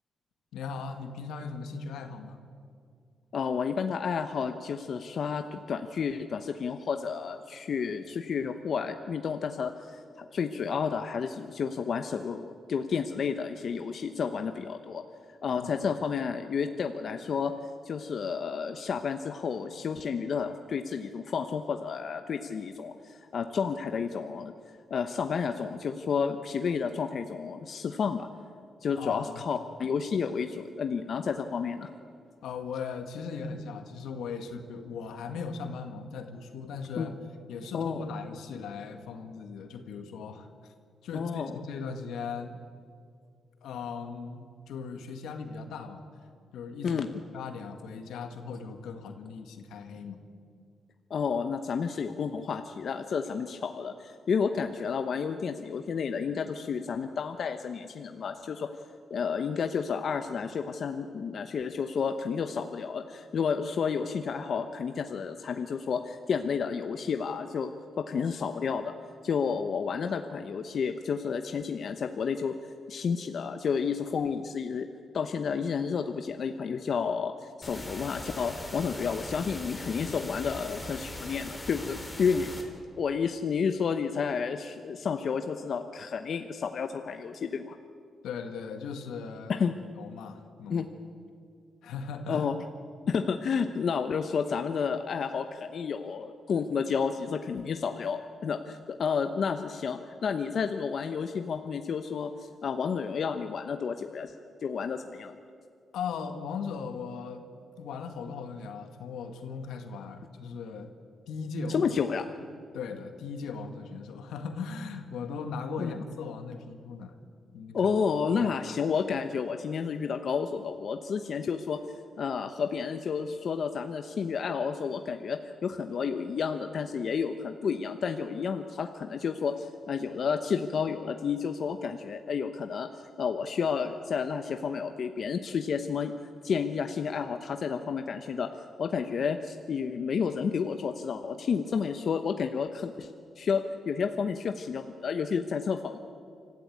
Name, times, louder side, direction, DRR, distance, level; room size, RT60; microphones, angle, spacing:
voice 1, 0.5-2.4 15.6-15.7 29.0-29.4 32.4-37.1 37.5-40.5 41.0-42.6 43.6-46.0 46.5-47.0 47.3-50.2 88.2-89.7 90.0-90.9 91.8-92.5 105.9-107.5 107.8-110.9 111.3-111.9 112.7-117.1 117.5-117.9 118.4-118.5, left 5 dB, 90° left, 6 dB, 1.9 m, -38 dB
voice 2, 3.3-15.0 15.4-17.5 17.8-24.5 24.9-28.3 28.8-31.9 37.0-37.1 37.7-38.0 41.1-41.5 46.8-47.1 51.1-58.7 59.1-68.9 69.2-72.5 72.9-74.9 75.1-82.7 83.0-87.8 89.5-89.7 90.7-90.9 92.3-92.5 93.1-104.3 104.6-105.3 111.7-112.3 115.8-116.0 117.7-121.8 122.2-132.9 133.2-136.1 136.4-138.5 138.8-143.1 143.4-146.0, left 6 dB, 60° left, 7 dB, 0.9 m, -31 dB
sound 1, 77.6-82.6, left 1 dB, 15° left, 3.6 m, -40 dB
25.5 x 14.5 x 8.7 m, 2.3 s
cardioid pair, 85°, 0 cm